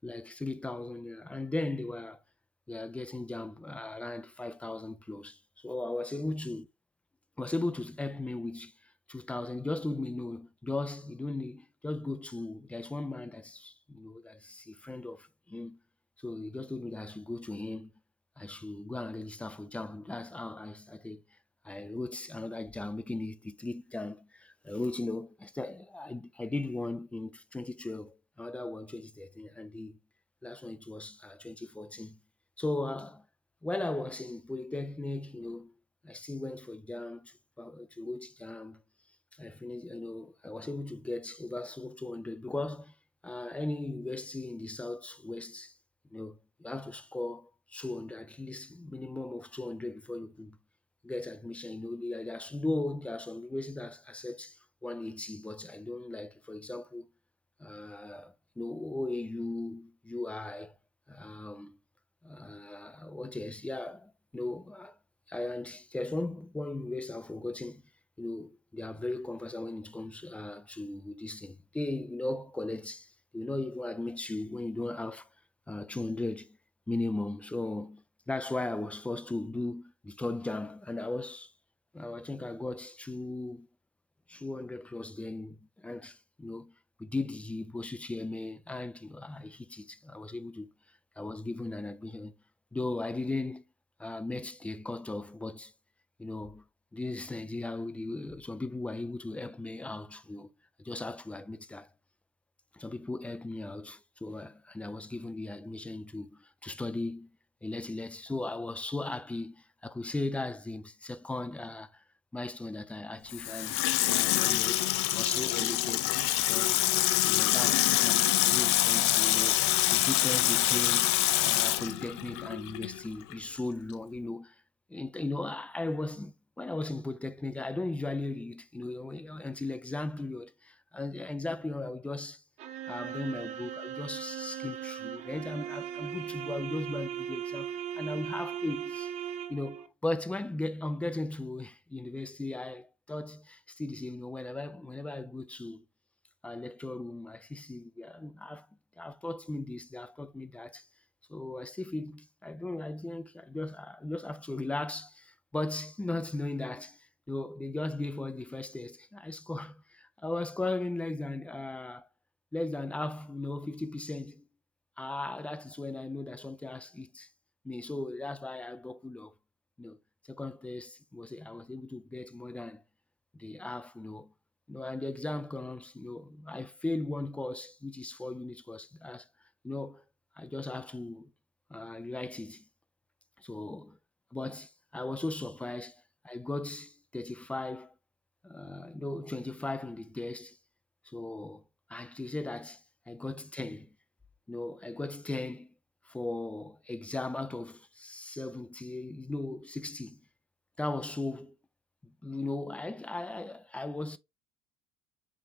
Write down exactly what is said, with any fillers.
like three thousand naira, and then they were they are getting jam uh, around five thousand plus. So I was able to was able to help me with two thousand. He just told me no, just you don't need just go to there's one man that's you know that's a friend of him. So he just told me that I should go to him, I should go and register for jam. That's how I started. I wrote another jam, making it the three jam. I wrote, you know, I start I, I did one in twenty twelve, another one twenty thirteen, and the last one it was uh, twenty fourteen. So uh, while I was in polytechnic, you know, I still went for jam to uh, to wrote jam. I finished, you know, I was able to get over so two hundred because uh, any university in the southwest, you know, you have to score two hundred, at least minimum of two hundred before you could get admission. You know, there, there's no, there are some universities that accept one eighty, but I don't like it. For example, uh, you know, O A U, U I, um, uh, what else? Yeah, no, uh, and there's one one university I've forgotten. You know, they are very conversant when it comes uh, to this thing. They will not collect. They will not even admit you when you don't have uh, two hundred minimum. So that's why I was forced to do the third jam, and I was, I think I got two two hundred plus then, and you know we did the post U T M A, and you know I hit it. I was able to. I was given an admission, though I didn't uh, met the cutoff, but you know this is Nigeria. with the- Some people were able to help me out. You know, I just have to admit that some people helped me out. So uh, and I was given the admission to to study elect elect. So I was so happy. I could say that's the second uh, milestone that I achieved, and uh, you know, was so elated because you know that's uh, the difference between uh, polytechnic and university is so long. You know, in, you know I, I was when I was in polytechnic, I don't usually read. You know, when- until exam period, and the exam period I will just uh, bring my book. I will just skim through. Then I'm, I'm, I'm good to go. I will just go and do the exam, and I will have A's. You know, but when get, I'm getting to university, I thought still the same. You know, whenever whenever I go to uh, lecture room, I see see yeah, have have taught me this, they have taught me that. So I still feel I don't. I think I just I just have to relax, but not knowing that you know they just gave us the first test. I score. I was scoring less than uh less than half, you know, fifty percent. Ah, that is when I know that something has hit me. So that's why I buckle up. You know, second test was I was able to get more than the half, you know. You know, and the exam comes, you know, I failed one course, which is four unit course. That's you know, I just have to uh, rewrite it. So, but I was so surprised. I got thirty-five, uh, no, twenty-five in the test. So, and they said that I got ten. No, I got ten for exam out of seventy, no, sixty. That was so, you know, I, I, I I was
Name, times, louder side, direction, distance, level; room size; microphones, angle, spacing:
voice 1, 0.0-2.2 2.7-6.7 7.4-15.8 16.2-17.9 18.4-21.2 21.6-30.0 30.4-32.2 32.6-33.3 33.6-35.7 36.0-38.8 39.3-42.9 43.2-45.8 46.1-50.6 51.0-57.1 57.6-60.8 61.1-61.8 62.2-65.0 65.3-67.8 68.2-75.3 75.7-76.6 76.9-81.5 81.9-83.7 84.3-90.7 91.2-92.3 92.7-93.6 94.0-95.7 96.2-96.6 96.9-100.5 100.8-101.9 102.7-107.3 107.6-112.0 112.3-113.8 114.1-114.8 115.1-116.7 117.2-119.6 119.9-121.2 121.4-124.6 124.9-132.4 132.9-139.1 139.5-145.8 146.4-148.7 149.0-150.9 151.3-162.1 162.5-164.5 165.0-167.3 167.6-169.3 169.8-170.0 170.3-172.8 173.3-174.3 174.7-179.3 179.6-180.0 180.4-181.3 181.7-182.6 183.4-184.0 184.3-187.9 188.4-190.6 191.0-191.6 191.9-194.0 194.5-195.7 196.0-200.2 200.8-201.6 202.0-204.2, left 2 dB, 10° left, 0.5 m, -37 dB
Water tap faucet / Sink (filling or washing), 113.3-123.0 123.3-123.4, left 16 dB, 75° left, 0.4 m, -26 dB
sound 1, 132.6-139.9, right 9 dB, 50° right, 0.7 m, -38 dB
5.9 x 2.8 x 3.1 m
hypercardioid pair, 80°, 14 cm